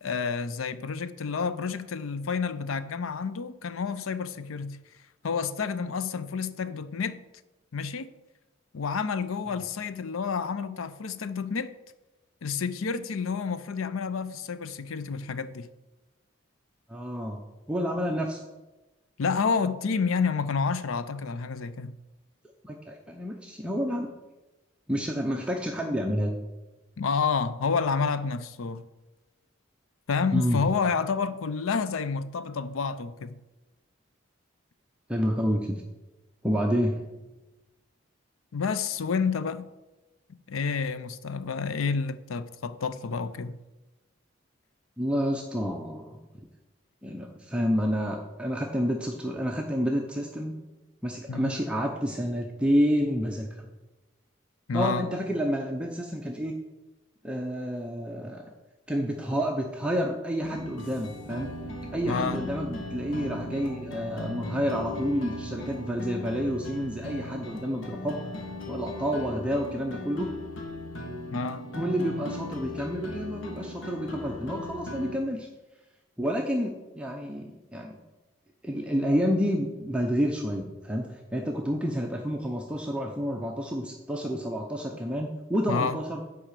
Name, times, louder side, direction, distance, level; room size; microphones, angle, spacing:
voice 1, 0.0-4.8 5.2-7.2 7.7-8.1 8.7-11.7 12.4-15.7 19.2-21.9 27.0-28.8 30.1-33.3 38.5-39.7 40.5-43.5 51.3-51.5 54.7-55.1 62.1-62.4 71.3-71.7 85.7-86.0, left 5 dB, 85° left, 0.5 m, -29 dB
voice 2, 16.9-17.4 17.7-18.4 22.6-24.1 24.9-26.3 30.3-30.6 35.1-35.8 36.4-37.1 45.0-46.2 47.0-50.6 51.0-53.5 54.7-56.5 57.2-58.5 58.9-61.5 61.9-68.2 68.7-70.3 71.8-75.5 76.2-78.0 78.6-86.2, equal, 5° right, 0.6 m, -29 dB
sound 1, 60.4-75.2, left 2 dB, 65° left, 1.5 m, -38 dB
9.1 x 4.8 x 6.7 m
head